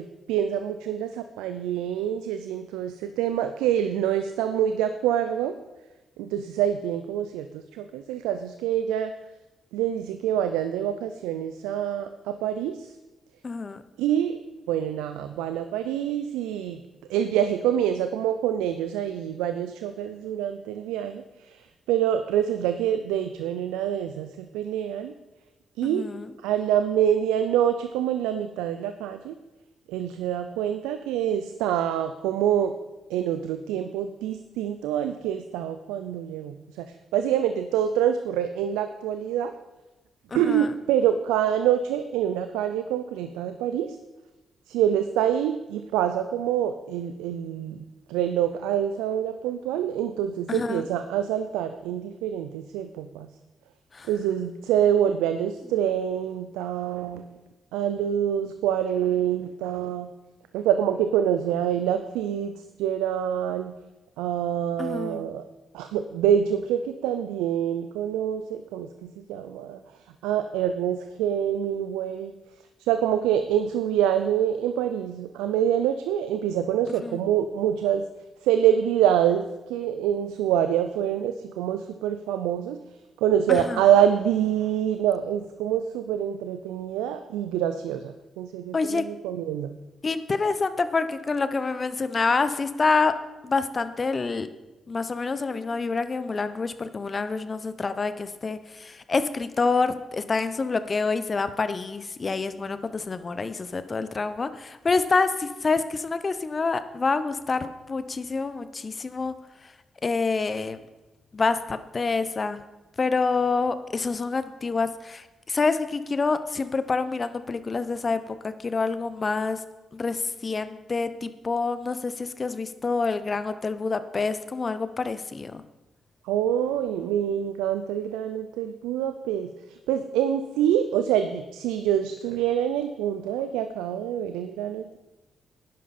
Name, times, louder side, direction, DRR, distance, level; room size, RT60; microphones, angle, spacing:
voice 1, 0.0-5.5 6.2-9.1 9.7-12.9 14.0-14.4 14.7-16.8 17.1-25.1 25.8-26.1 26.4-29.3 29.9-32.7 33.1-39.5 40.3-44.0 44.7-47.8 48.1-53.3 54.1-57.2 57.7-60.1 60.5-63.7 64.2-65.4 65.7-69.8 70.2-72.3 72.8-78.0 78.4-82.8 83.2-89.7 126.2-135.0, right 10 dB, 85° right, 9 dB, 0.5 m, -26 dB
voice 2, 13.4-13.8 25.8-26.3 40.3-40.7 50.5-50.8 53.9-54.1 64.8-65.3 77.0-77.2 83.5-83.8 88.7-89.1 90.0-93.1 93.4-94.5 94.9-109.3 110.0-110.8 111.3-112.6 113.0-119.6 119.9-125.6, left 4 dB, 40° left, 12 dB, 0.9 m, -27 dB
13.5 x 10.5 x 4.3 m, 1.1 s
hypercardioid pair, 45°, 0 cm